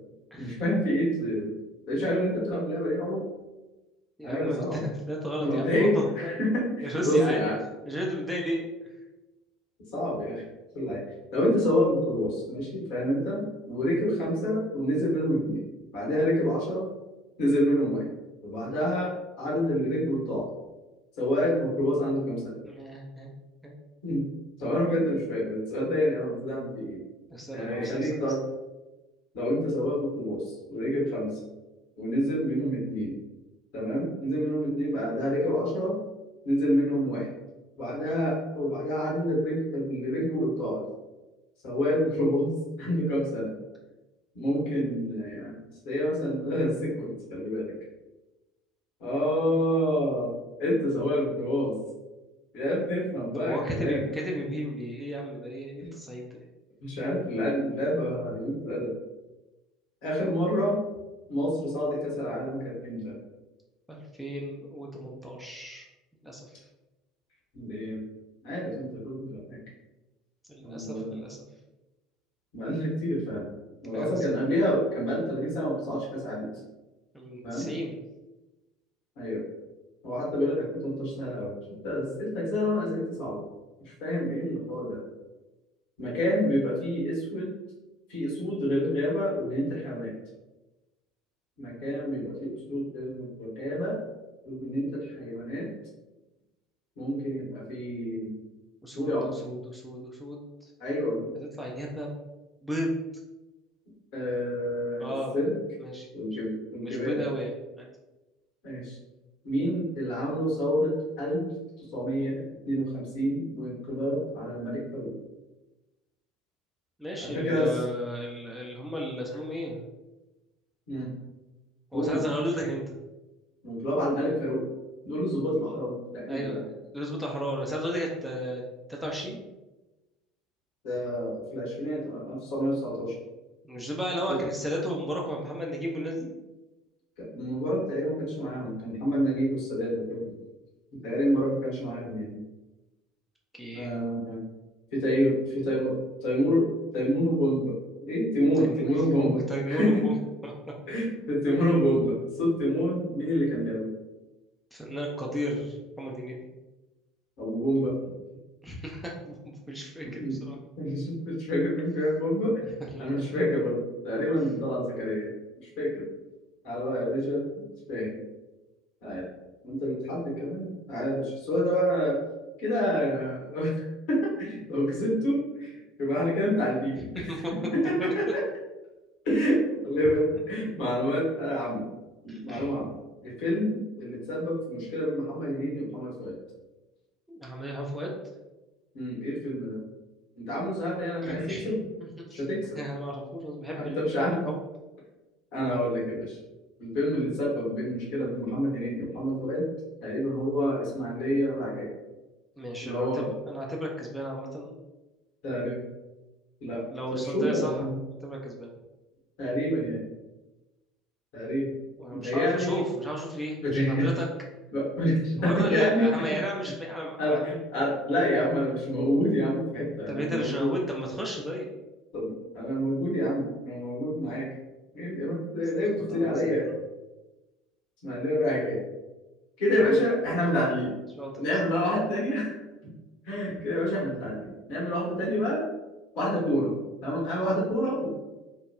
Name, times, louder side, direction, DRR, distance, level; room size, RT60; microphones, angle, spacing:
voice 1, 0.4-1.5 1.9-3.3 4.2-4.9 5.4-7.6 9.9-10.4 10.7-11.0 11.3-15.6 15.9-16.9 17.4-18.0 18.4-19.1 19.4-20.5 21.2-22.6 24.0-24.3 24.6-27.0 27.5-28.4 29.3-31.4 32.0-33.1 33.7-36.0 36.4-37.3 37.8-40.8 41.6-43.5 44.3-45.6 45.8-47.8 49.0-50.3 50.6-51.8 52.5-54.0 55.8-55.9 56.8-58.9 60.0-60.8 61.3-63.2 67.5-68.0 68.4-69.6 70.6-71.2 72.5-73.5 73.8-76.6 77.4-77.7 79.2-79.4 80.0-81.6 81.8-83.4 84.0-85.0 86.0-87.5 88.1-90.1 91.6-93.9 94.4-95.7 97.0-98.3 98.9-99.4 100.8-101.3 104.1-105.1 105.3-105.6 106.1-107.3 108.6-109.0 109.4-115.1 117.2-117.8 120.9-121.1 121.9-122.2 123.6-124.7 125.0-126.6 130.8-133.2 134.3-134.4 137.2-140.3 141.0-142.4 143.7-144.4 144.9-145.9 146.2-147.8 148.1-150.1 150.9-153.9 157.4-158.1 160.0-160.4 160.8-162.6 163.0-165.3 165.6-166.1 166.6-168.2 169.0-169.3 169.6-172.2 172.6-177.4 177.7-178.4 179.2-181.9 182.2-182.9 183.2-186.4 188.9-189.8 190.4-191.8 192.3-192.8 193.8-194.4 195.5-196.4 196.8-199.7 200.0-201.9 202.8-203.3 205.4-205.8 206.6-206.8 207.1-208.0 209.4-210.0 211.3-211.8 212.1-212.8 213.6-214.1 214.7-216.4 217.2-220.7 222.1-224.5 224.9-226.7 228.0-228.8 229.6-230.9 231.4-232.6 233.2-235.6 236.1-236.7 237.0-238.1, equal, 55° left, -5 dB, 1.1 m, -28 dB
voice 2, 4.2-4.8 5.1-6.3 6.8-7.5 7.9-8.7 22.6-23.3 23.6-23.7 27.3-28.1 53.3-56.5 63.9-65.9 66.2-66.4 70.5-71.4 73.9-74.3 77.1-78.0 98.8-100.7 101.4-102.1 102.6-102.9 105.0-105.3 105.8-106.1 106.8-107.5 107.8-107.9 117.0-119.8 121.9-123.0 126.3-128.6 128.9-129.4 133.6-136.3 143.6-143.9 148.6-148.9 149.5-150.1 150.4-150.5 154.7-156.4 158.6-160.6 162.9-163.2 177.1-177.5 178.0-178.1 182.3-182.7 187.3-188.2 191.2-192.4 192.8-194.0 194.4-194.5 202.6-204.8 206.9-207.9 208.2-208.7 212.0-214.3 215.4-217.4 220.1-221.7 226.1-226.5 229.8-229.9 231.2-231.5, equal, ahead, -3 dB, 0.5 m, -34 dB
3.0 x 2.1 x 2.2 m, 1.1 s
figure-of-eight pair, 65°, 2 cm